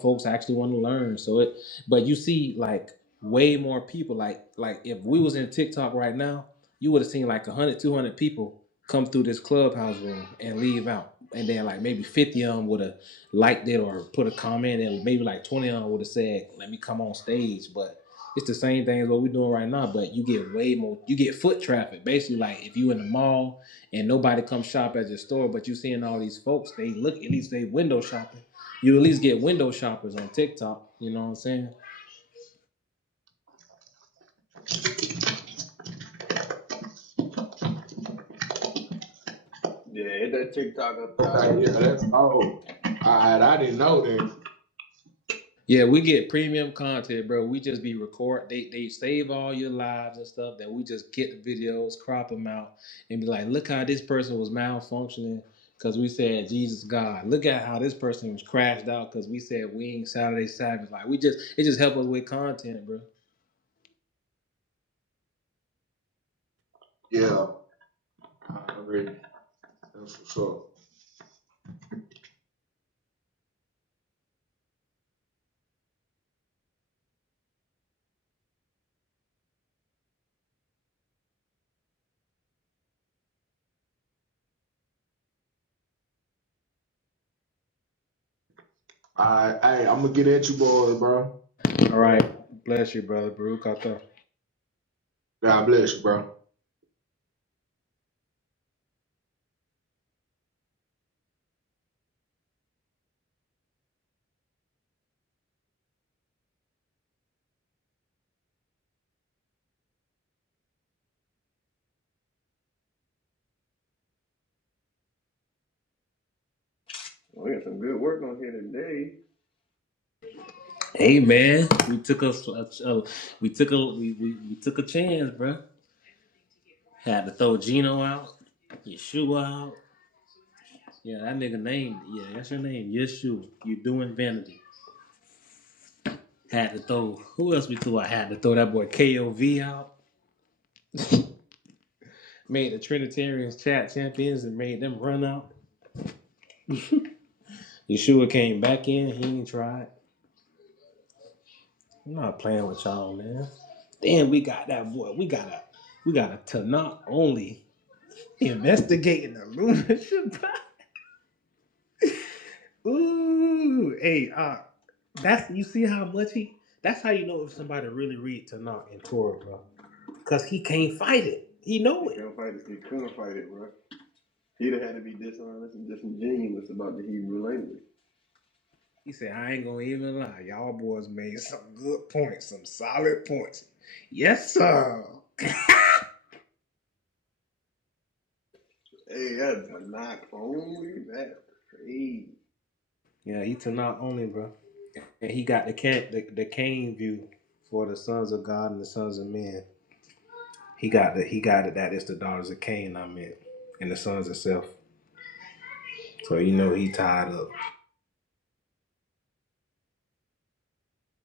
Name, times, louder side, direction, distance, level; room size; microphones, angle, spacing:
voice 1, 0.0-2.8 3.2-6.4 6.8-8.5 8.9-11.0 11.3-32.5 45.7-55.4 55.8-63.0 91.6-94.0 120.2-125.6 127.0-128.3 128.7-129.8 131.0-134.9 136.0-136.2 136.5-139.9 140.9-141.2 142.1-145.5 145.9-146.1 146.7-147.0 147.5-149.9 151.2-151.3 152.1-157.5 158.1-160.6 161.1-161.2 162.0-162.6 162.8-164.6 165.1-166.5 166.8-169.6 170.3-171.4 171.7-172.2 179.2-183.5 183.8-186.1 193.3-194.5 194.8-197.3 197.7-199.6 200.3-204.7 205.2-207.7, left 3 dB, 45° left, 0.6 m, -26 dB
voice 2, 34.7-35.3 35.8-36.4 37.6-37.7 38.0-38.1 41.2-42.5 43.0-44.2 67.1-67.5 68.4-69.1 69.9-70.6 89.2-91.3 95.4-96.2, right 3 dB, 70° right, 1.3 m, -21 dB
voice 3, 39.9-41.4 116.9-119.1 165.1-165.2 169.0-169.1 170.1-170.2 172.2-174.0 174.6-177.8 189.1-191.3 191.7-192.3, left 1 dB, 30° left, 1.5 m, -33 dB
10.0 x 4.5 x 7.1 m
head